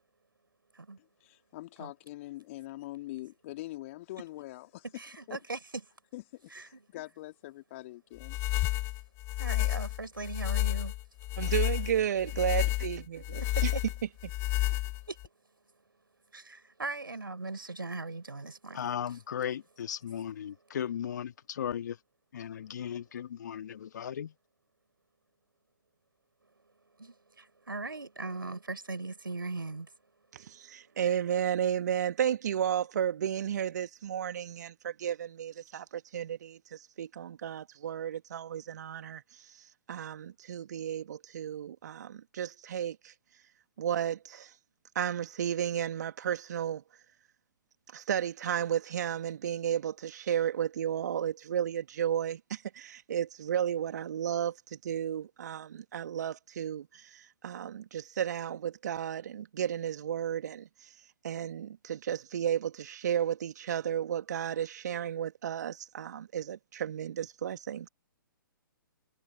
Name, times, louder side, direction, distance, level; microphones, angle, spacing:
voice 1, 1.2-4.8 5.3-5.4 6.1-8.4, left 17 dB, 40° left, 3.1 m, -43 dB
voice 2, 4.9-5.8 6.5-6.8 9.4-11.0 13.4-13.8 15.0-15.8 16.3-19.2 20.5-20.8 22.6-23.2 26.6-30.4 30.9-31.0, right 3 dB, 80° right, 4.9 m, -40 dB
sound 1, 8.2-15.3, left 20 dB, 20° left, 0.7 m, -31 dB
voice 3, 11.4-13.7 30.3-39.2 39.9-43.1 43.8-44.5 45.0-46.8 47.9-60.9 61.2-67.9, right 9 dB, 55° right, 2.0 m, -33 dB
voice 4, 18.7-22.0 22.3-24.3, left 9 dB, 55° left, 1.7 m, -36 dB
figure-of-eight pair, 125°, 11 cm